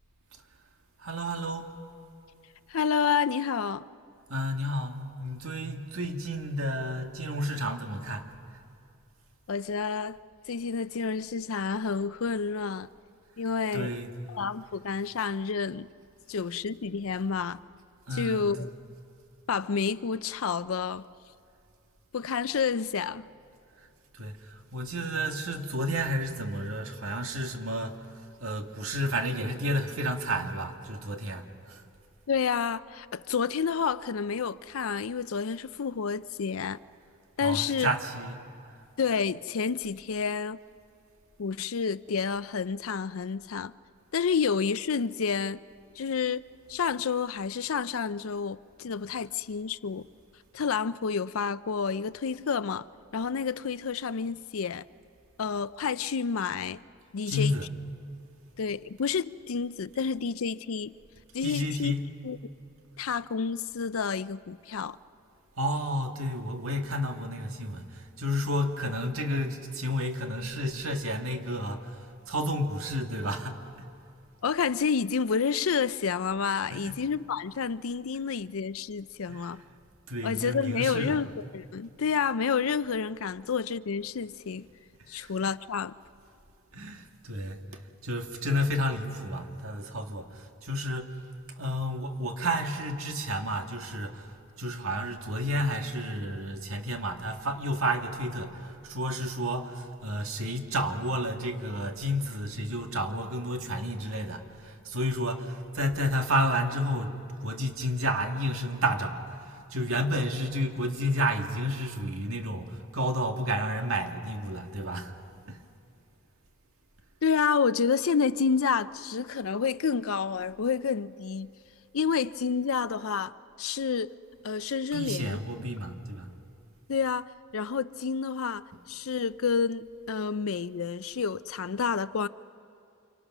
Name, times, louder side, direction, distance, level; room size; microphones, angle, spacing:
voice 1, 1.0-1.7 4.3-8.3 13.7-14.4 18.1-18.5 24.1-28.0 28.4-31.8 37.4-38.4 57.3-57.7 61.4-62.0 65.6-73.6 76.7-76.9 79.3-79.5 80.1-81.2 85.1-85.3 86.7-91.1 91.6-94.3 94.6-107.1 107.4-115.1 115.5-115.6 124.9-126.3, equal, 85° right, 1.8 m, -31 dB
voice 2, 2.7-3.8 9.5-10.2 10.5-12.9 13.4-13.9 14.3-15.9 16.3-17.6 18.1-18.7 19.5-21.0 22.1-23.3 32.3-36.8 37.4-37.9 39.0-40.6 41.4-43.7 44.1-45.6 46.0-50.1 50.5-52.9 53.1-54.8 55.4-56.8 57.1-57.5 58.6-60.9 61.3-61.9 62.2-62.4 63.0-65.0 74.4-79.6 80.2-81.3 81.5-84.7 85.1-85.9 117.2-121.5 121.9-123.3 123.6-124.1 124.4-125.4 126.9-132.3, left 6 dB, 85° left, 0.5 m, -29 dB
30.0 x 26.5 x 6.1 m
head